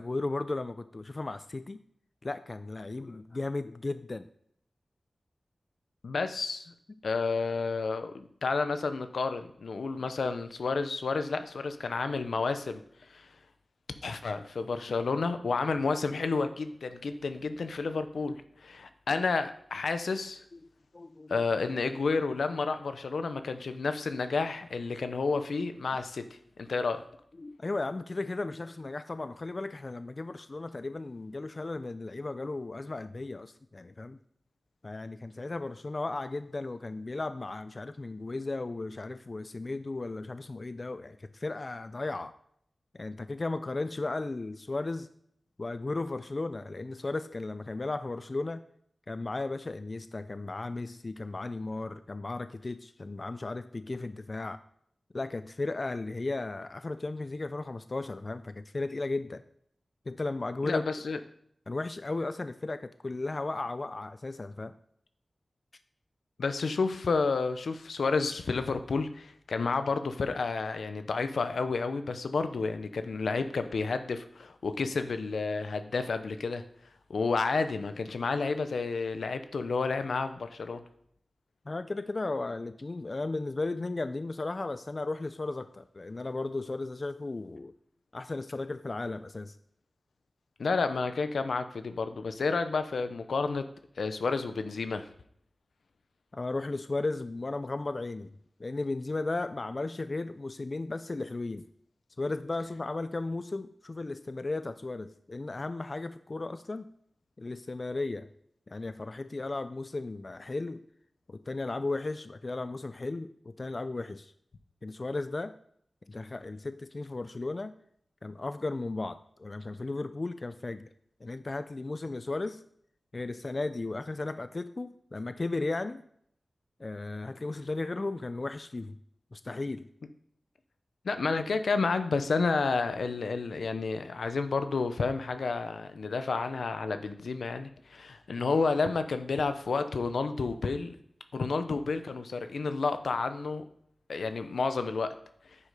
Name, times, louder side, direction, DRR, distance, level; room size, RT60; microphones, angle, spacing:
voice 1, 0.0-1.8 2.2-4.3 20.5-20.6 20.9-21.4 27.4-34.2 34.8-42.4 42.9-45.1 45.6-48.6 49.1-54.6 55.1-59.4 60.1-60.8 61.7-64.7 81.7-87.7 88.1-89.6 96.3-98.3 98.6-101.7 102.2-106.9 107.4-108.3 108.7-110.9 111.3-114.3 114.8-115.6 116.1-117.7 118.2-120.9 121.2-122.6 123.1-126.0 126.8-129.0 129.3-129.9, left 2 dB, 50° left, 12 dB, 0.4 m, -35 dB
voice 2, 6.0-6.7 7.0-12.8 13.1-13.3 14.0-20.4 21.3-26.2 26.6-27.0 60.6-61.2 66.4-76.6 77.1-80.8 90.6-93.6 94.0-95.0 131.0-141.0 141.3-143.6 144.1-145.1, left 4 dB, 90° left, 9 dB, 0.6 m, -30 dB
9.6 x 5.3 x 4.9 m, 0.67 s
cardioid pair, 50°, 0 cm